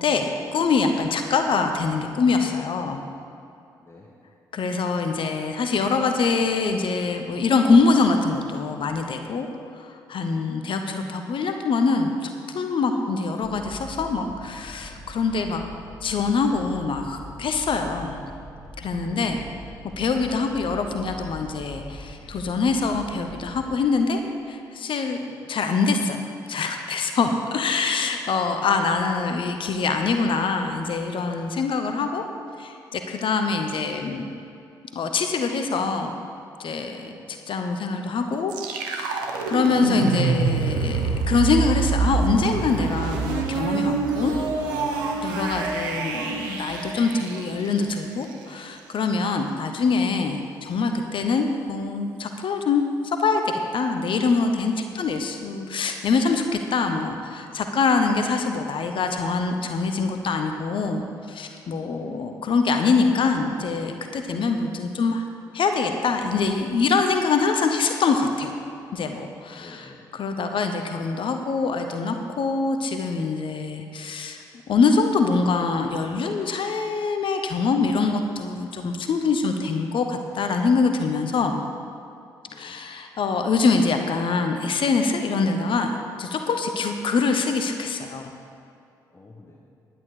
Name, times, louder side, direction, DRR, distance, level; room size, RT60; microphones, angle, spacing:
voice 1, 0.0-3.0 4.5-9.5 9.7-15.6 16.0-18.2 18.8-19.4 20.0-24.2 24.5-25.2 25.5-26.2 26.5-32.2 32.6-34.2 34.9-36.1 36.6-38.5 38.9-44.3 45.2-56.4 56.7-65.3 65.5-68.5 68.9-74.4 74.7-81.6 82.5-88.3, left 4 dB, 55° left, 5 dB, 0.9 m, -24 dB
voice 2, 3.8-4.2 19.0-19.4 25.2-25.4 37.0-37.3 44.2-44.5 50.4-50.7 54.8-55.2 61.9-62.3 69.5-70.1 82.5-82.8 89.1-89.8, left 2 dB, 25° left, -2 dB, 1.3 m, -49 dB
sound 1, 13.4-23.6, equal, 5° right, 2.9 m, -42 dB
sound 2, 38.5-48.3, right 5 dB, 80° right, 0.9 m, -26 dB
11.0 x 9.0 x 4.9 m, 2.6 s
hypercardioid pair, 45°, 11 cm